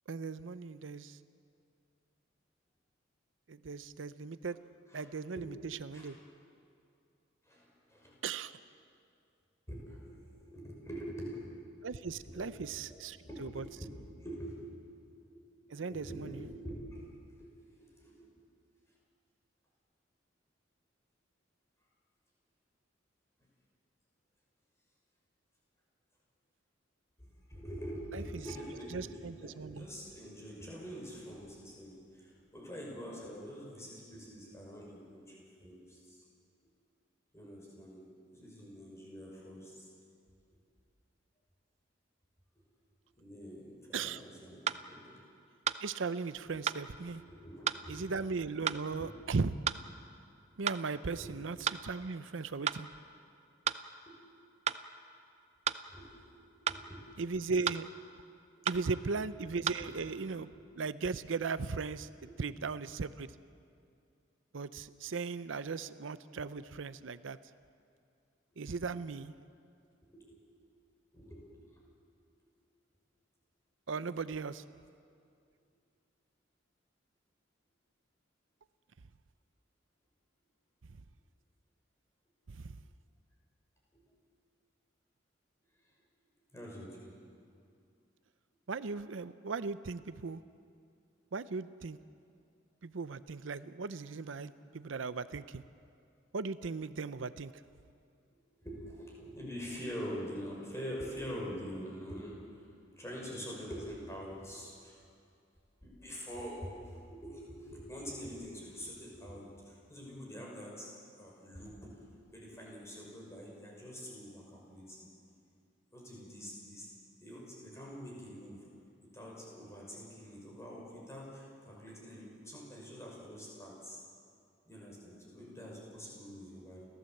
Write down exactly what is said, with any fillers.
When there's money, there's there's there's limited, like there's no limitation really. Life is life is sweet though, but it's when there's money. Life is sweet just when there's money. Just enjoy. Traveling is fun, sincerely. But before you go outside, just visit places around the country first. You understand? Visit in Nigeria first. And then from outside. It's traveling with friends, sef, me. Is either me alone or me and my person, not traveling with friends for waiting. If it's a if it's a plan, if it's a, a you know like get together friends a trip, that one is separate. But saying I just want to travel with friends like that, is either me or nobody else. That's okay. Why do you uh, why do you think people why do you think people overthink? Like, what is the reason behind people that are overthinking? What do you think make them overthink? Maybe fear of the unknown, fear, fear of the unknown, trying to sort everything out before wanting everything to be sorted out. Those people they have that uh, loop where they find themselves whereby they are just too overcalculating. What if this this they don't, they can't make a move without overthinking it, over without calculating it. Sometimes you just have to just start. You understand? So maybe that's a possible reason why.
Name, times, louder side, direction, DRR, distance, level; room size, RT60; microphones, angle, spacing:
voice 1, 0.1-1.2 3.5-4.6 4.9-6.2 8.2-8.6 11.8-13.7 15.7-16.4 28.1-28.4 28.9-29.9 43.9-44.2 45.8-47.2 47.9-49.6 50.6-52.9 57.2-57.9 58.6-62.1 62.4-63.3 64.5-67.4 68.6-69.3 73.9-74.6 82.5-82.8 88.7-90.4 91.3-92.0 92.8-95.6 96.3-97.5, right 4 dB, 90° right, 14 dB, 0.6 m, -37 dB
voice 2, 9.7-11.6 12.3-14.7 15.3-15.4 15.9-17.0 17.4-17.5 18.0-18.3 27.5-32.0 32.5-36.2 37.3-38.0 38.3-39.9 43.2-44.6 44.9-45.0 46.5-46.6 47.2-48.1 48.9-49.1 51.1-51.3 54.1-54.2 55.9-57.2 58.6-58.7 59.8-59.9 60.5-60.6 62.2-62.4 68.5-69.0 70.0-70.4 71.1-71.5 83.9-84.0 86.5-87.2 98.6-102.4 103.0-105.0 105.8-110.9 111.2-111.9 112.3-115.1 115.9-116.9 117.2-118.6 119.1-124.0 124.7-126.9, equal, 15° left, -3 dB, 6.0 m, -45 dB
sound 1, 44.7-44.8 45.7-45.8 46.7-46.8 47.7-47.8 48.7-48.8 49.7-49.8 50.7-50.8 51.7-51.8 52.7-52.8 53.7-53.8 54.7-54.8 55.7-55.8 56.7-56.8 57.7-57.8 58.7-58.8 59.7-59.8, right 8 dB, 35° right, 0.6 m, -32 dB
29.5 x 15.0 x 7.8 m, 2.4 s
head